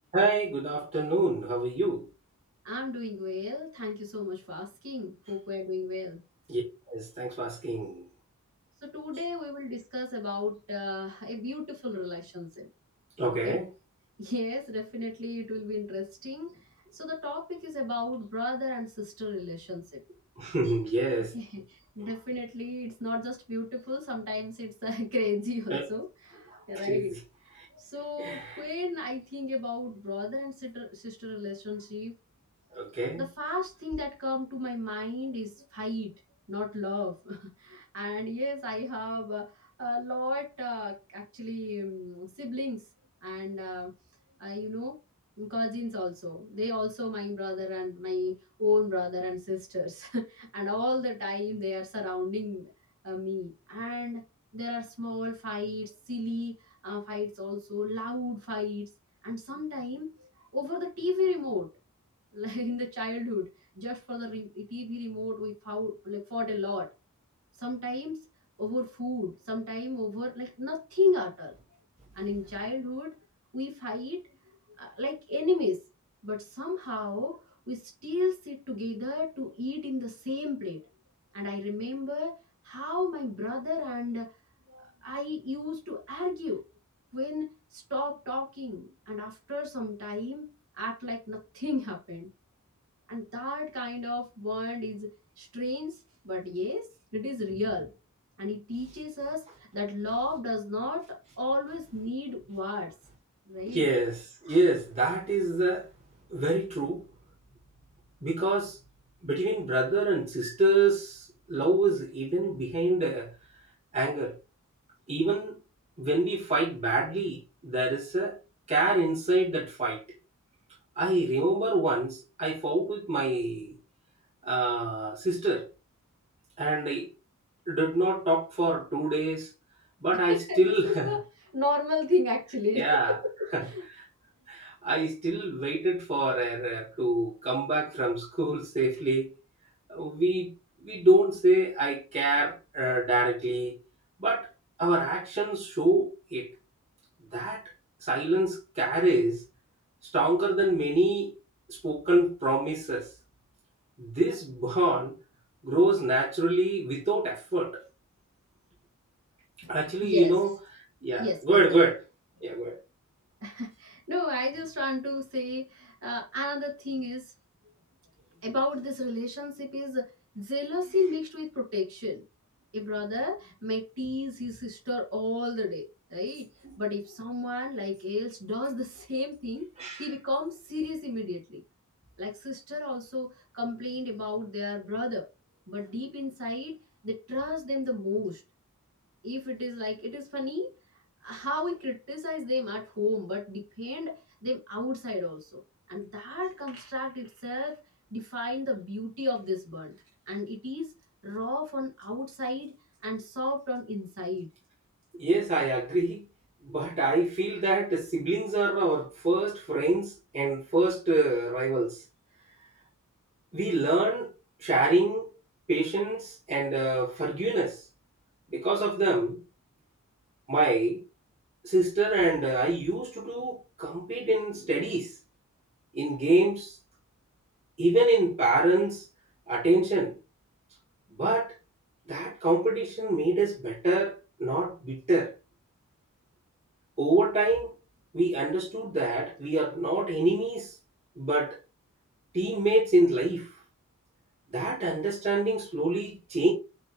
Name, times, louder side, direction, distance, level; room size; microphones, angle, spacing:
voice 1, 0.1-2.0 6.5-6.6 6.9-8.0 13.2-13.7 20.4-21.3 25.7-25.8 26.8-27.2 28.2-28.6 32.7-33.2 103.7-105.8 106.3-107.0 108.2-108.8 109.2-113.3 113.9-114.3 115.1-115.6 116.0-118.3 118.7-120.0 121.0-123.7 124.4-125.7 126.6-127.1 127.7-129.5 130.0-131.1 132.7-133.2 133.5-133.7 134.0-134.1 134.5-139.3 139.9-140.5 140.8-143.7 144.2-144.5 144.8-146.5 147.3-147.6 148.0-149.4 150.1-151.3 151.7-153.0 154.0-155.1 155.6-157.7 159.7-160.5 161.0-162.0 162.4-162.7 179.8-180.0 205.1-206.2 206.6-212.0 213.5-214.3 214.6-215.2 215.7-217.8 218.5-219.4 220.5-221.0 221.6-225.1 225.9-226.7 227.8-229.0 229.5-230.1 231.1-231.5 232.1-234.1 234.4-235.3 237.0-237.7 238.1-240.7 241.2-241.6 242.3-243.4 244.5-246.5, right 2 dB, 30° right, 2.1 m, -26 dB
voice 2, 2.6-6.2 8.8-12.7 13.4-13.6 14.2-16.5 16.9-20.0 21.3-27.1 27.7-32.1 33.2-36.1 36.5-42.8 43.2-43.9 44.4-44.9 45.4-52.7 53.0-54.2 54.5-58.9 59.2-60.1 60.5-61.7 62.3-63.5 63.7-66.9 67.6-68.2 68.6-71.5 72.1-73.1 73.5-74.2 74.8-75.8 76.2-77.4 77.7-80.8 81.3-82.4 82.6-84.3 84.7-86.6 87.1-87.5 87.7-90.5 90.8-92.3 93.1-95.1 95.4-96.0 96.2-96.9 97.1-97.9 98.4-102.9 103.5-103.8 130.3-131.2 131.5-133.8 160.0-160.3 161.2-161.4 163.4-167.3 168.4-170.1 170.3-172.2 172.7-176.5 176.8-179.7 180.0-181.6 182.2-185.3 185.7-186.7 187.0-188.4 189.2-190.7 191.2-195.6 195.9-197.8 198.1-199.9 200.3-200.9 201.2-202.7 203.0-204.5, left 2 dB, 70° right, 2.8 m, -33 dB
7.7 x 3.5 x 3.5 m
head